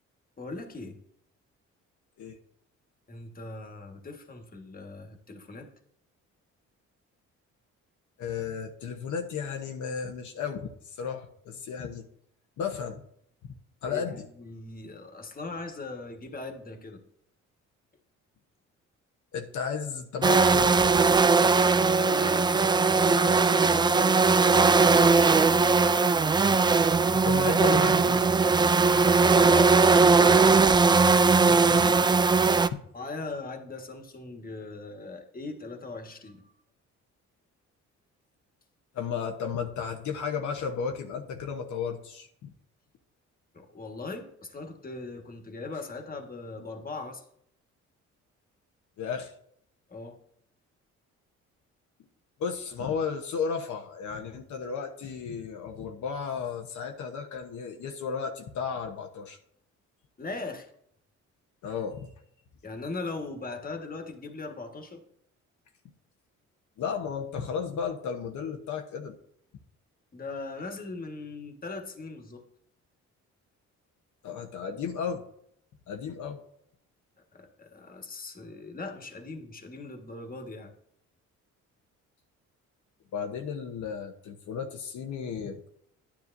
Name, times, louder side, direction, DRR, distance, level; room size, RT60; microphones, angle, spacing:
voice 1, 0.4-1.0 3.1-5.7 13.9-17.0 21.9-25.9 29.1-30.5 32.9-36.4 43.5-47.2 49.9-50.2 60.2-60.7 62.6-65.0 70.1-72.4 77.3-80.7, left 3 dB, 30° left, 4 dB, 1.6 m, -39 dB
voice 2, 8.2-12.0 12.6-13.0 13.4-13.5 13.8-14.2 19.3-21.0 27.1-28.4 31.4-32.1 32.7-32.8 38.9-42.5 49.0-49.3 52.4-59.4 61.6-62.1 66.8-69.2 74.2-75.2 75.9-76.4 83.1-85.7, left 6 dB, 75° left, 3 dB, 1.0 m, -34 dB
sound 1, 20.2-32.7, right 4 dB, 15° right, 0.3 m, -20 dB
11.5 x 9.9 x 2.7 m, 0.71 s
cardioid pair, 90°, 30 cm